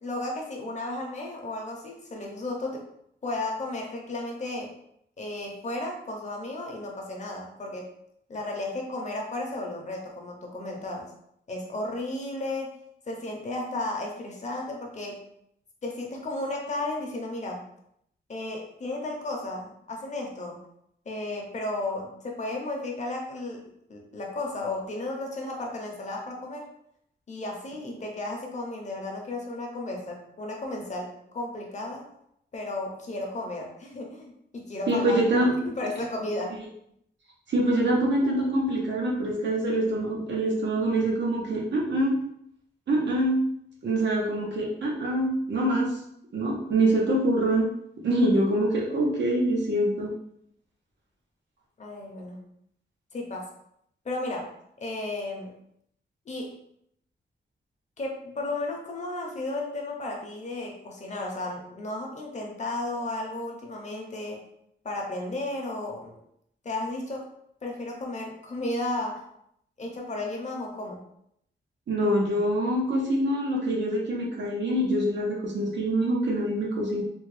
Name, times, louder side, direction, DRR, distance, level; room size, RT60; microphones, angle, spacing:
voice 1, 0.0-2.9 3.2-4.8 5.2-7.9 8.3-11.1 11.5-12.7 13.1-15.3 15.8-17.7 18.3-20.6 21.1-26.7 27.3-32.1 32.5-35.2 35.7-36.6 51.8-52.4 53.1-53.5 54.0-55.6 56.3-56.6 58.0-64.5 64.8-66.2 66.6-67.3 67.6-69.2 69.8-71.0, left 2 dB, 40° left, 1 dB, 0.6 m, -34 dB
voice 2, 34.9-35.5 37.5-42.2 42.9-43.4 43.8-46.0 46.3-47.7 48.0-50.1 71.9-77.0, right 1 dB, 85° right, -3 dB, 0.9 m, -25 dB
3.4 x 2.2 x 3.2 m, 0.74 s
wide cardioid pair, 165°, 18 cm